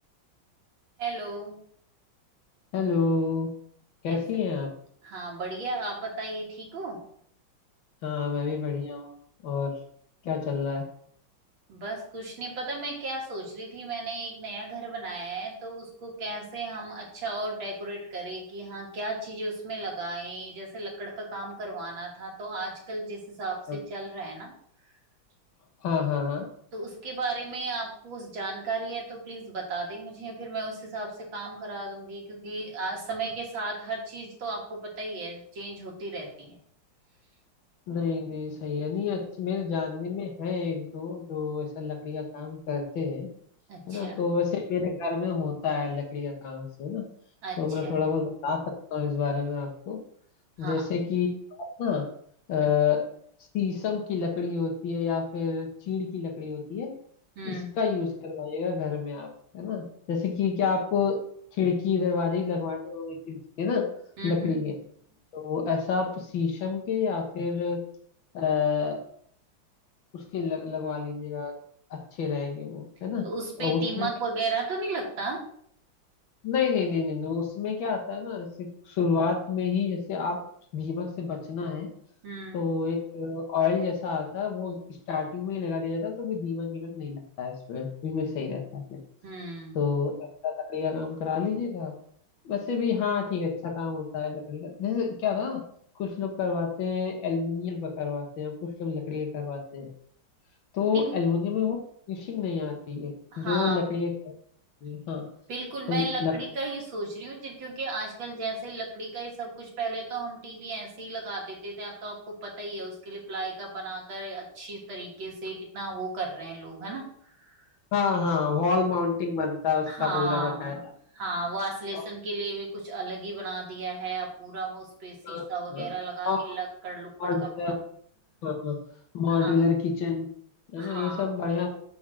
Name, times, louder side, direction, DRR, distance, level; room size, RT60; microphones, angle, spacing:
voice 1, 1.0-1.6 4.1-4.2 5.0-7.0 11.7-24.5 26.7-36.6 43.7-44.2 47.4-48.0 50.6-50.7 57.4-57.7 64.2-64.6 73.2-75.4 82.2-82.7 89.2-89.9 100.9-101.1 103.3-103.8 105.5-117.7 119.9-120.8 121.1-127.8 129.3-129.6 130.8-131.3, right 3 dB, 75° right, 0 dB, 2.4 m, -35 dB
voice 2, 2.7-3.5 4.0-4.7 8.0-9.1 9.4-9.8 10.2-10.9 23.7-23.8 25.8-26.5 37.9-43.3 43.9-47.1 47.6-50.0 50.6-52.1 52.5-53.1 53.5-56.9 57.5-59.3 59.5-61.2 61.5-63.9 64.2-64.7 65.3-67.8 68.3-69.0 70.1-71.5 71.9-73.3 73.6-74.1 76.4-80.5 80.7-81.9 82.5-84.8 85.1-89.0 89.7-91.9 92.5-95.6 96.0-99.9 100.7-101.8 102.1-104.1 104.8-105.3 105.9-106.4 117.9-120.8 121.9-122.0 125.2-125.4 125.7-125.9 126.3-126.4 127.2-127.8 128.4-128.8 129.1-130.3 130.7-131.8, left 5 dB, 75° left, 2 dB, 2.1 m, -29 dB
6.2 x 3.7 x 6.1 m, 0.63 s
omnidirectional pair, 2.2 m